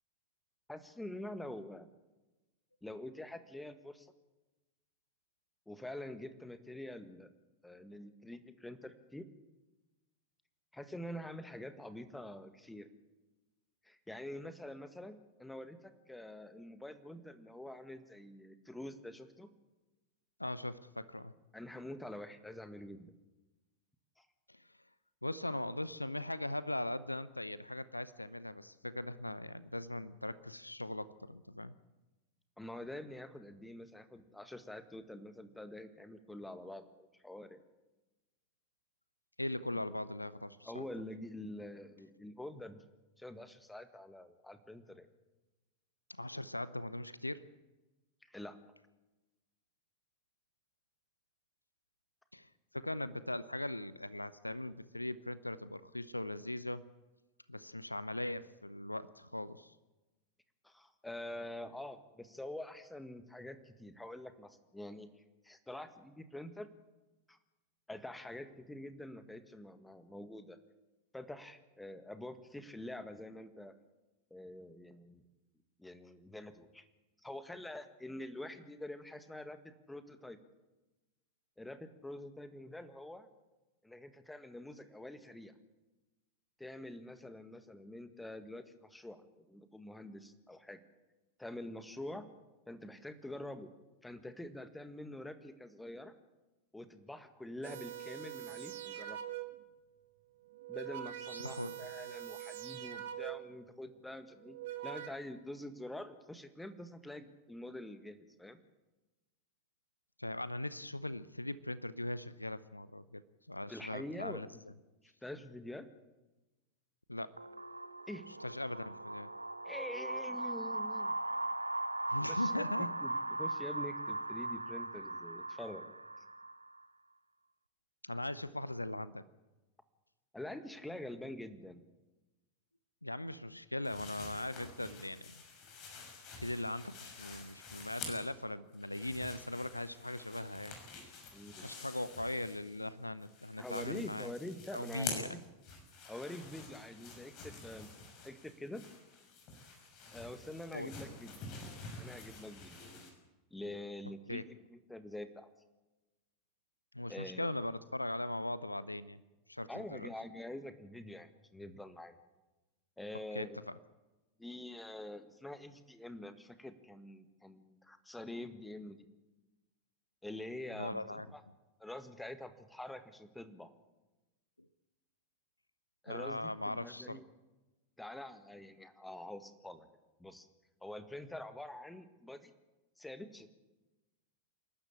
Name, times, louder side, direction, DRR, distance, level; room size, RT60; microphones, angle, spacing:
voice 1, 0.7-1.9 2.8-4.1 5.7-7.3 7.6-9.3 10.7-12.9 13.8-19.5 21.5-23.1 24.2-24.3 32.6-37.6 40.7-42.8 43.2-45.1 48.3-48.6 60.6-66.7 67.3-67.4 67.9-70.6 71.1-73.7 74.3-75.2 75.8-76.8 77.2-80.4 81.6-83.3 83.8-85.5 86.6-90.8 91.4-92.3 92.7-93.7 94.0-96.1 96.7-99.2 100.7-104.6 104.8-108.6 113.7-114.6 115.2-115.9 118.1-118.3 119.6-121.1 122.3-125.9 130.3-131.8 141.3-141.7 143.6-145.4 146.1-147.9 148.2-148.9 150.1-151.4 152.0-152.8 153.5-155.5 157.1-157.5 159.7-162.2 163.0-163.6 164.4-169.0 170.2-171.4 171.8-173.7 176.0-177.2 178.0-179.9 180.2-180.5 180.8-182.5 183.0-183.5, left 1 dB, 5° left, 10 dB, 1.8 m, -46 dB
voice 2, 20.4-21.3 24.5-24.6 25.2-31.7 39.4-40.8 46.2-47.4 52.3-52.5 52.7-56.9 57.5-59.7 101.3-101.7 110.2-113.2 113.5-114.5 117.1-117.3 118.4-119.3 122.1-122.9 128.0-129.2 133.0-135.3 136.4-140.7 141.1-141.2 141.6-144.3 144.7-145.4 150.7-150.9 154.3-154.4 156.9-159.2 159.5-160.1 163.3-163.5 170.8-171.3 176.1-177.2, left 1 dB, 85° left, 18 dB, 0.6 m, -39 dB
sound 1, 97.6-99.7 100.4-103.6 104.3-105.1, right 12 dB, 55° right, 1.9 m, -44 dB
sound 2, 117.4-126.8, right 2 dB, 85° right, 0.6 m, -39 dB
sound 3, 133.8-138.4 138.7-142.9 143.2-153.1, left 4 dB, 40° left, 6.2 m, -48 dB
28.0 x 12.0 x 8.8 m, 1.1 s
figure-of-eight pair, 90°, 0 cm